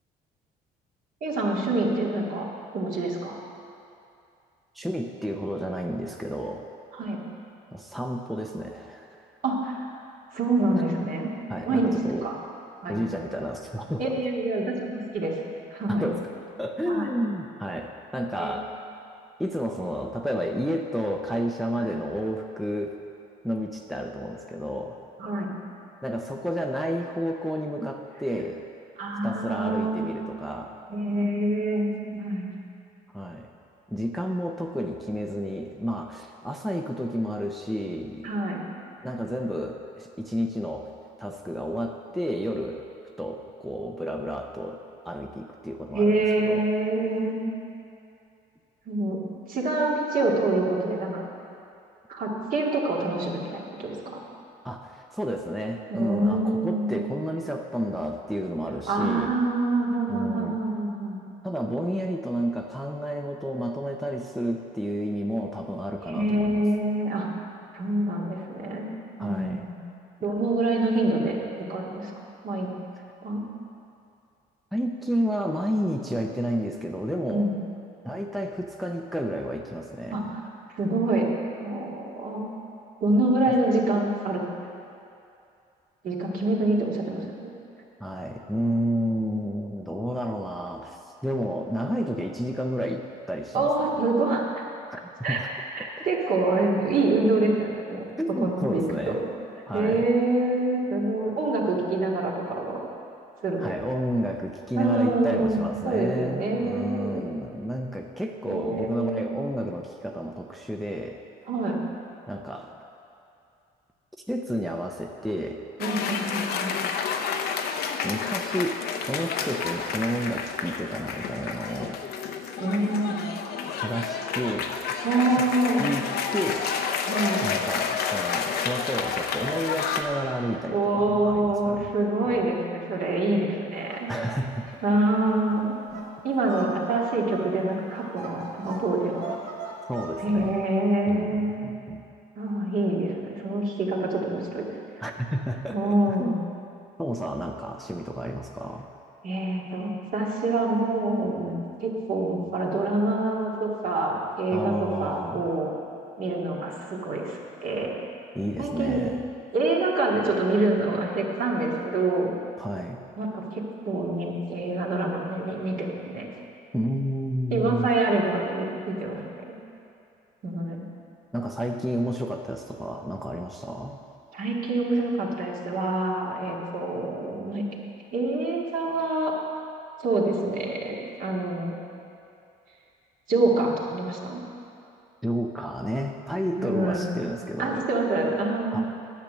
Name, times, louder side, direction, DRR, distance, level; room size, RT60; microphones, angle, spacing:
voice 1, 1.2-2.4 2.7-3.4 6.9-7.2 9.4-9.9 10.3-11.3 11.6-11.9 12.2-12.3 12.8-13.0 14.0-15.3 15.7-16.1 16.9-17.1 18.4-18.6 25.2-25.5 29.0-30.1 30.9-32.5 38.2-38.6 45.9-47.4 48.9-49.2 49.5-51.2 52.1-54.2 55.9-57.0 58.9-61.2 66.0-67.3 67.7-68.9 69.2-69.7 70.2-72.1 72.4-72.7 73.2-73.4 77.3-77.5 80.1-80.4 80.8-81.3 81.6-82.5 83.0-84.7 86.0-87.2 93.5-94.6 95.2-95.4 95.7-98.1 98.4-99.2 99.7-102.8 103.4-103.7 104.8-107.2 108.5-109.3 111.5-111.8 115.8-116.8 122.6-123.3 125.0-125.9 127.1-127.5 130.7-134.1 134.8-135.7 136.2-139.2 140.2-141.7 142.4-144.7 145.7-146.4 149.2-155.7 156.2-157.9 158.6-159.0 159.5-162.3 163.2-166.3 167.5-169.2 170.4-170.9 174.3-177.6 178.1-179.3 180.0-181.7 183.3-184.4 186.6-187.1 187.6-188.8, right 2 dB, 55° right, -2 dB, 2.0 m, -26 dB
voice 2, 4.7-6.6 7.7-9.2 11.5-12.3 12.9-14.0 15.9-16.3 16.6-18.7 19.4-23.0 23.4-25.0 26.0-28.6 29.2-30.8 33.1-33.5 33.9-38.3 39.0-40.9 41.2-42.9 43.2-46.7 54.6-59.3 60.1-60.6 61.4-66.6 69.2-69.7 74.7-77.5 78.0-80.2 83.5-83.6 88.0-93.7 94.9-95.0 95.3-95.5 96.0-96.1 98.2-99.2 99.7-100.1 103.6-111.2 112.3-112.7 114.3-115.6 118.0-122.0 123.7-124.9 125.8-126.7 127.4-131.9 132.3-132.4 134.1-134.7 135.9-136.0 139.9-140.6 141.1-142.0 145.0-145.8 146.2-146.5 147.0-148.9 154.5-155.5 158.3-159.2 162.6-163.0 166.7-167.9 171.3-174.0 185.2-187.8 188.7-188.8, equal, ahead, 2 dB, 0.7 m, -31 dB
Cheering / Applause, 115.8-130.0, left 6 dB, 65° left, 0.8 m, -30 dB
sound 1, 133.7-140.5, right 3 dB, 80° right, 2.1 m, -40 dB
10.5 x 6.6 x 7.4 m, 2.6 s
cardioid pair, 110°, 17 cm